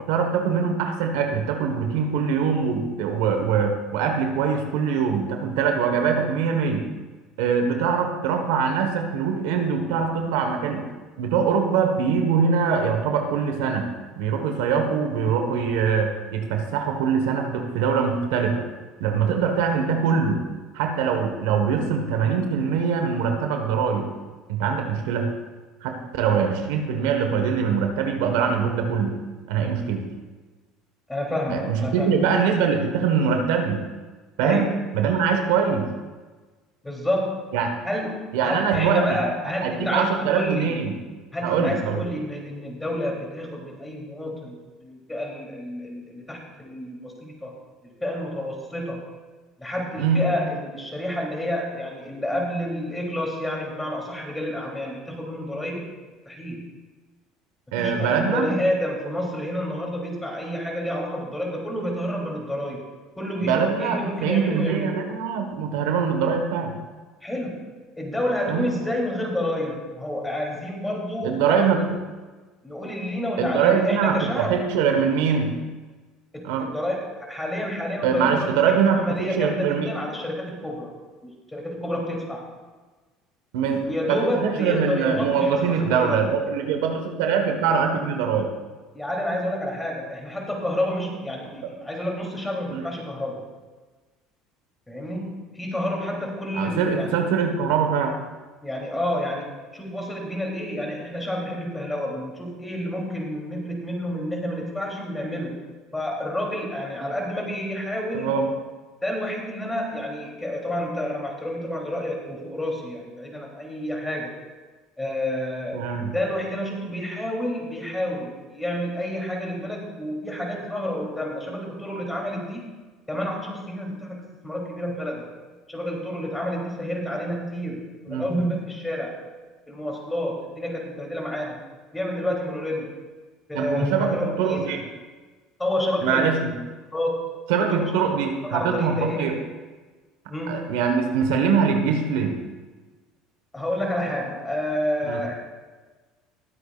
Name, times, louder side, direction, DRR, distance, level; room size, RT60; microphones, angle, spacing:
voice 1, 0.1-6.9 7.4-10.8 11.2-13.9 14.2-18.6 19.0-20.4 20.7-24.1 24.5-25.3 25.8-29.2 29.5-30.1 31.5-33.8 34.4-35.9 37.5-37.7 38.3-39.2 39.6-41.0 41.4-42.1 50.0-50.3 57.7-58.5 63.4-66.7 68.5-68.6 71.2-71.8 73.4-75.6 76.4-76.7 78.0-80.0 83.5-88.5 92.7-92.9 96.5-98.2 108.1-108.5 115.7-116.1 128.1-128.3 133.5-134.9 136.0-136.5 137.5-139.3 140.5-142.4 145.1-145.2, right 6 dB, 80° right, 4 dB, 1.3 m, -23 dB
voice 2, 31.1-32.1 34.4-34.7 36.8-37.5 37.8-40.8 41.3-47.5 48.0-49.1 49.6-55.9 56.2-56.6 57.7-62.8 63.2-65.0 67.2-71.8 72.6-74.6 76.3-80.9 81.2-82.5 83.9-86.2 88.9-93.4 94.9-97.2 98.6-105.6 105.9-108.3 109.0-114.3 115.0-122.7 123.1-125.3 125.7-129.2 129.7-131.6 131.9-132.9 133.5-134.8 135.6-136.2 136.9-137.3 137.7-138.0 138.4-139.3 140.3-140.7 143.5-145.3, left 1 dB, 10° left, -1 dB, 3.2 m, -29 dB
21.0 x 8.2 x 2.5 m, 1.3 s
supercardioid pair, 100°, 0 cm